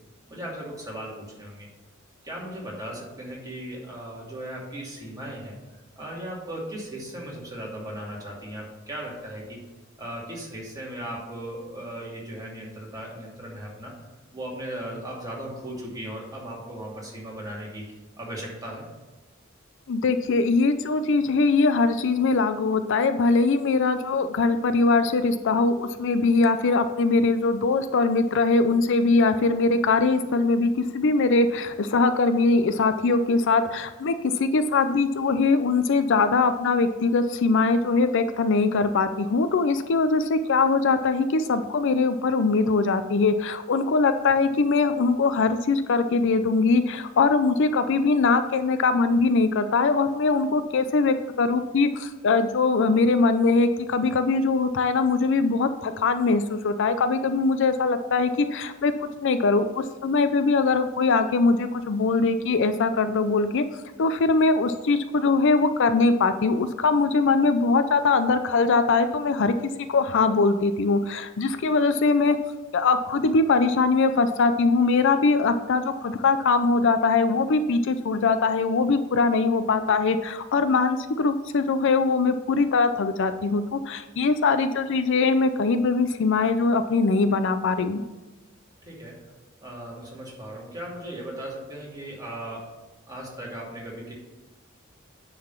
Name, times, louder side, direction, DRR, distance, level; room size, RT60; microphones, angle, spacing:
voice 1, 0.3-1.7 2.2-9.6 10.0-18.9 88.8-89.3 89.6-92.8 93.1-94.1, right 1 dB, 20° right, -5 dB, 2.5 m, -37 dB
voice 2, 19.9-63.6 64.0-69.5 69.9-72.4 72.7-88.0, left 3 dB, 65° left, 10 dB, 0.5 m, -22 dB
9.4 x 4.0 x 5.8 m, 1.1 s
head